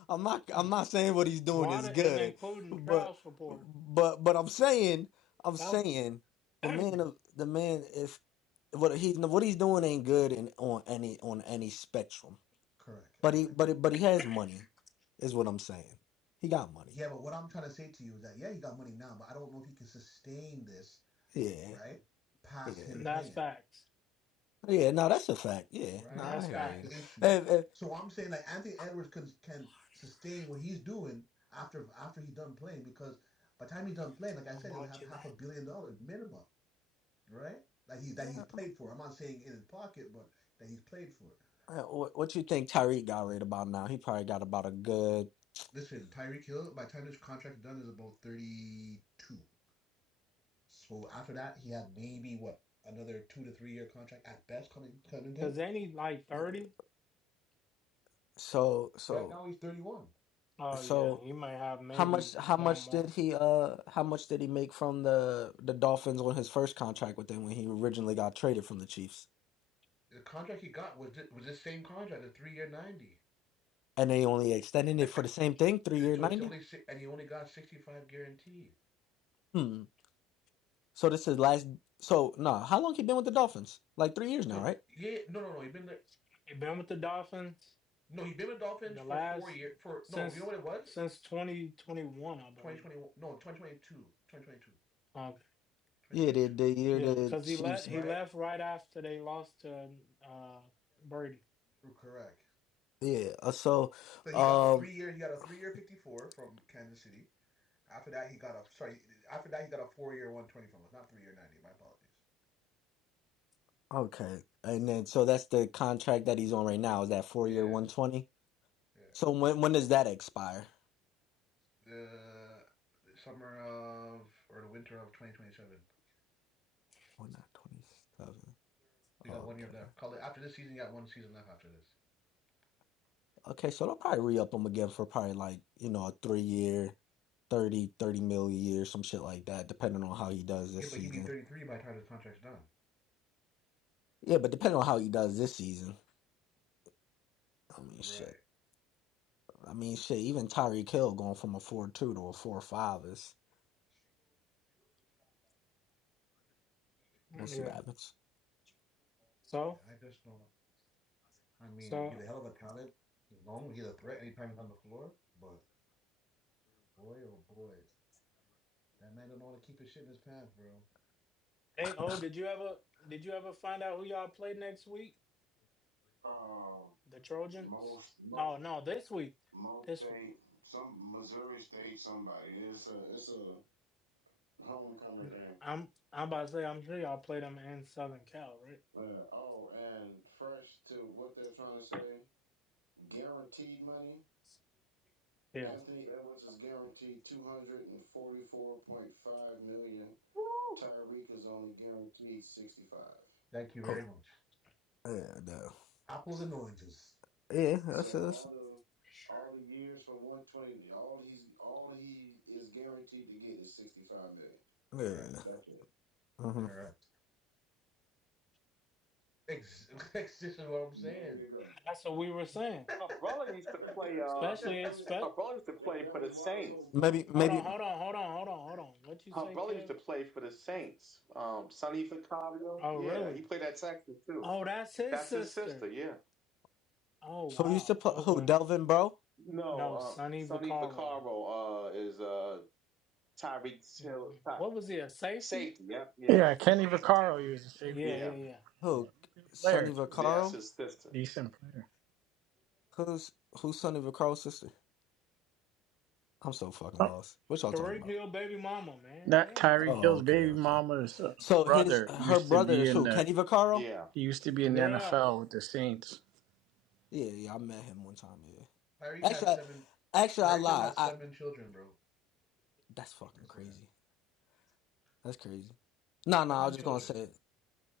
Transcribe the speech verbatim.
I'm not. I'm not saying what he's doing is good, but, but but I'm saying I'm saying the man of the man if what he's what he's doing ain't good in on any on any spectrum. Correct. But he but it, but he has money, is what I'm saying. He got money. Yeah, but what I'm trying to say to you is that yeah, he got money now, but I don't know if he can sustain this. Yeah. Right. Past yeah. him. That's facts. Yeah, no, that's a fact. Yeah, right? no, that's fact. If, if, so I'm saying like Anthony Edwards can can sustain what he's doing after after he's done playing, because by the time he's done playing, like I said, he'll have half a billion dollars minimum, right? Like he that he's played for. I'm not saying in his pocket, but that he's played for. What, what you think Tyreek got right about now? He probably got about a good. Listen, Tyreek Hill, by the time this contract is done, is about thirty-two. So after that, he had maybe what another two to three year contract at best coming coming. Because then he's like thirty. So so right now he's thirty-one. Oh so yeah, he might have maybe how much how much more. did he uh how much did he make from the the Dolphins on his first contract with them when he originally got traded from the Chiefs? The contract he got was this, was the same contract, a three year ninety. And they only extended it for the same thing, three year ninety. Only, and he only got sixty-five guaranteed. Hmm. So this is last. So no, nah, how long he been with the Dolphins? Like three years now, no, right? Yeah, no, no, no. He been there. He been with the Dolphins. No, he been with Dolphins the for last, four years. For no, since, you know what it was? Since twenty twenty-one, I believe. twenty twenty-one, no, twenty twenty-two, twenty twenty-two. Okay. Yeah, the the year yeah, the because he left. Right? He left right after they lost to uh, Brady. Correct. Yeah. Uh, so. So he got um, a three year. He got a three year fifty-four from Kansas City. After that, he got a sorry. After that, he got a four year one twenty from us, not three year ninety. My apologies. Okay, and then so that's the contract that he's on right now. Is that four year yeah. one twenty? Yeah. So when when does that expire? The summer of or the winter of twenty twenty-seven. Oh, not twenty-seven. You got oh, one year okay. left. Call it after this season. You got one season left after this. Okay, so they'll probably re-up him again for probably like, you know, a three-year, thirty, thirty mil a year, some shit like that, depending on how he does this yeah, but season. He'll be thirty-three by the time his contract's done. Yeah, but depending on how he does this season. I mean, right. shit. I mean, shit, even Tyreek Hill going from a four two to a four five is... We'll see yeah. what happens. So? I just don't know. I mean, so, he's a hell of a talent. He's long. He's a threat anytime he's on the floor. But, boy, oh boy. That man don't know how to keep his shit in his pants, bro. Hey, oh, did you ever did you ever find out who y'all play next week? Um, the Trojans? Most, most, no, no, this week. This State, week. Some Missouri State, somebody. It's a it's a homecoming game. I'm I'm about to say I'm sure y'all play them in Southern Cal, right? Uh, oh, and fresh to what they're trying to say, guaranteed money. Yeah. Anthony Edwards is guaranteed two hundred and forty-four point five million. Woo! Tyreek is only guaranteed sixty-five. Thank you very much. Yeah, no. Apples and oranges. Yeah, that's so us. All the, all the years from one twenty, all he's all he is guaranteed to get is sixty-five million. Yeah. That's it. Mm-hmm. All right. This is what I'm saying. That's what we were saying. Oh, Rollins needs to play. Uh, especially, especially Rollins to play for the Saints. Maybe, maybe. Hold on, hold on, hold on, hold on. What you say? Rollins to play for the Saints. Um, Sonny Ficavio. Oh, yeah, really? He played at Texas too. Oh, that's his that's sister. That's his sister. Yeah. Oh. So wow. He used to play who? Delvin, bro? No, no. Uh, Sonny Ficavio uh, is uh. Tyreek Hill. What was he, a safety? Safety, yeah. Yeah, yeah Kenny Vaccaro used a safety. Yeah, yeah, yeah. Who? Sonny Vaccaro? Yeah, that's his sister. Decent player. Who's who's Sonny Vaccaro's sister? I'm so fucking oh. lost. What y'all talking about? Tyreek Hill baby mama, man. That Tyreek oh, Hill's okay, baby okay. mama's uh, so brother. His, her brother is who? The, Kenny Vaccaro? Yeah. He used to be in the yeah. N F L with the Saints. Yeah, yeah, I met him one time, yeah. Tyreek actually, has seven, actually Tyreek I lied. Has seven I, children, bro. That's fucking crazy. That's crazy. Nah, nah, I was just gonna say it.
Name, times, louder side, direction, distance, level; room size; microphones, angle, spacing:
voice 1, 0.1-2.3 2.7-3.1 3.5-5.1 5.4-6.2 6.6-7.1 7.4-8.2 8.7-12.4 13.2-14.6 15.2-15.9 16.4-16.9 21.3-21.8 22.7-22.8 24.6-26.8 27.2-27.6 41.7-45.3 45.6-45.7 58.4-59.3 60.8-61.2 61.9-69.2 74.0-76.5 79.5-79.9 81.0-84.7 96.1-97.9 103.0-104.8 113.9-118.2 119.1-120.7 127.2-127.3 128.2-128.3 129.3-129.5 133.4-136.9 137.5-141.3 144.2-146.0 147.7-148.3 149.6-153.3 157.4-157.8 171.8-172.2 203.9-204.0 205.0-205.7 207.5-208.3 214.9-215.4 216.4-216.7 226.9-227.6 237.5-239.1 248.8-249.1 249.5-250.5 253.0-253.3 253.5-254.7 256.4-257.2 257.5-257.9 259.9-260.2 261.4-263.8 267.1-268.6 269.2-269.6 270.1-271.1 273.0-273.3 273.6-273.8 275.2-275.7 276.3-277.3, left 15 dB, 50° left, 0.4 m, -32 dB
voice 2, 1.5-3.1 3.4-3.6 5.6-5.8 6.6-7.0 14.2-14.4 22.9-23.8 26.1-26.8 34.5-35.3 55.4-56.7 60.6-62.3 62.6-63.0 86.5-87.7 89.0-89.4 90.2-90.3 91.0-92.8 95.1-95.4 96.9-100.7 101.0-101.4 127.0-127.1 157.3-157.7 159.5-159.8 161.8-162.2 171.8-175.1 177.1-177.7 178.3-179.3 179.9-180.0 185.2-185.3 185.6-185.9 186.1-188.8 195.5-195.7 203.9-204.0 209.1-209.3 221.9-222.8 224.4-225.3 227.3-229.9 232.8-233.4 234.4-235.8 237.2-238.5 239.7-241.1 244.0-244.1 244.6-245.7 247.8-248.6 257.7-259.6 264.6-265.2, left 4 dB, 20° left, 1.0 m, -40 dB
voice 3, 12.9-13.4 16.9-21.0 21.7-22.0 22.4-23.4 25.9-27.3 27.8-31.2 31.5-36.4 37.3-37.6 37.9-40.3 40.6-41.3 41.6-41.7 45.7-49.4 50.7-52.6 52.8-55.5 59.1-60.1 70.1-73.2 76.0-78.7 84.5-86.0 88.1-90.9 92.6-94.8 96.1-96.6 97.8-98.2 101.8-102.3 104.2-107.2 107.9-111.9 117.4-117.8 118.9-119.2 121.8-122.6 123.0-125.8 129.2-131.9 140.8-142.6 147.9-148.4 159.9-160.5 161.6-162.9 163.3-165.6 167.0-167.8 169.0-170.8 203.5-204.4 206.1-207.1 215.0-215.3 216.7-216.9 219.5-221.4 222.9-223.7 224.6-224.9 269.0-269.8 270.4-271.9 273.3-273.8 276.5-277.1, left 1 dB, 5° left, 4.8 m, -47 dB
voice 4, 176.2-176.9 177.6-178.5 179.5-183.6 184.6-185.6 188.9-192.2 193.0-194.2 195.6-200.1 200.8-203.3 207.9-208.8 209.3-214.6 215.4-215.8 220.9-221.7 223.8-225.1 225.8-227.2, right 2 dB, 85° right, 1.5 m, -45 dB
voice 5, 200.4-200.8 223.0-223.6 224.0-224.6 225.2-226.7 229.3-234.5 235.1-236.2 239.5-240.2 240.5-242.7 243.4-244.6 245.4-246.4 248.0-248.3 250.2-251.1 263.7-264.1, right 2 dB, 25° right, 1.9 m, -40 dB
voice 6, 246.3-248.0 249.6-249.9 251.1-251.8 257.0-257.1 259.3-261.3 261.7-263.2 264.2-266.2, right 17 dB, 55° right, 0.4 m, -29 dB
11.5 x 5.5 x 2.3 m
figure-of-eight pair, 60°, 0 cm